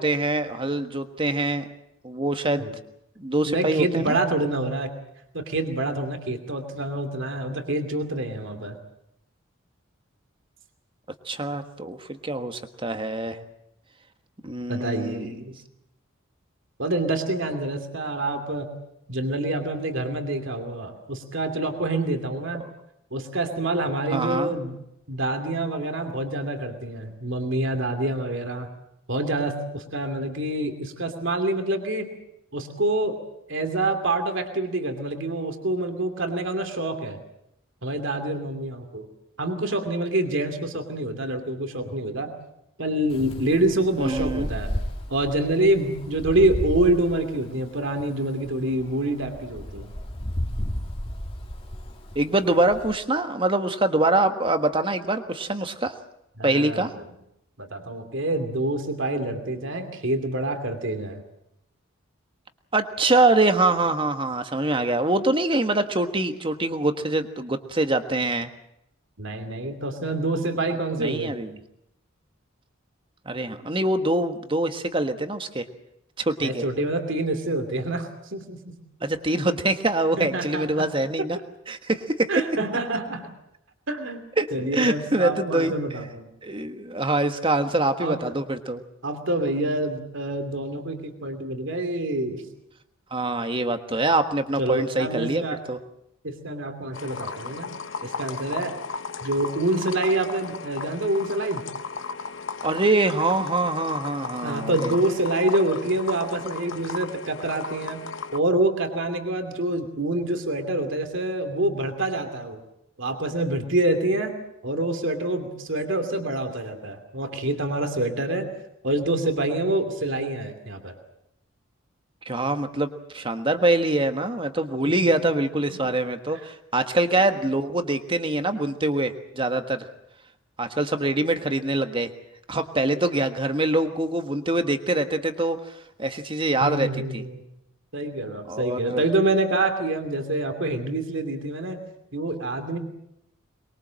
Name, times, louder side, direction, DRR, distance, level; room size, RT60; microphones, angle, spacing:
voice 1, 0.0-1.7 2.0-2.6 3.2-4.2 11.2-13.4 14.4-15.3 24.1-24.5 44.0-44.5 52.1-56.0 56.4-56.9 62.7-68.5 71.0-71.5 73.2-75.6 76.2-76.6 79.0-81.4 81.7-82.3 84.4-85.7 86.4-88.8 93.1-95.8 102.6-104.9 122.2-129.9 130.6-132.1 132.5-136.9 137.1-137.2 138.5-139.0, right 2 dB, 25° right, 8 dB, 1.4 m, -24 dB
voice 2, 3.5-4.9 5.3-8.8 14.7-15.6 16.8-18.7 19.1-22.6 23.1-24.8 25.1-28.7 29.1-32.1 32.5-33.2 33.5-37.2 37.8-39.1 39.4-42.3 42.8-44.7 45.1-49.9 56.4-56.9 57.6-61.2 69.2-71.4 76.4-78.8 80.2-80.9 82.3-83.3 83.9-84.2 84.5-86.3 88.0-88.4 89.0-92.4 94.6-95.6 96.2-98.8 99.2-101.6 104.4-108.0 108.3-112.6 113.0-114.3 114.6-118.5 118.8-120.9 124.8-125.1 125.7-125.9 136.6-137.4 137.9-141.8 142.1-142.8, right 2 dB, 65° right, 6 dB, 2.6 m, -26 dB
Wind, 43.1-53.0, equal, 25° left, 2.5 m, -34 dB
Keurig kcup brewing, 96.9-108.4, left 4 dB, 60° left, 0.9 m, -35 dB
23.5 x 22.5 x 7.6 m, 0.80 s
head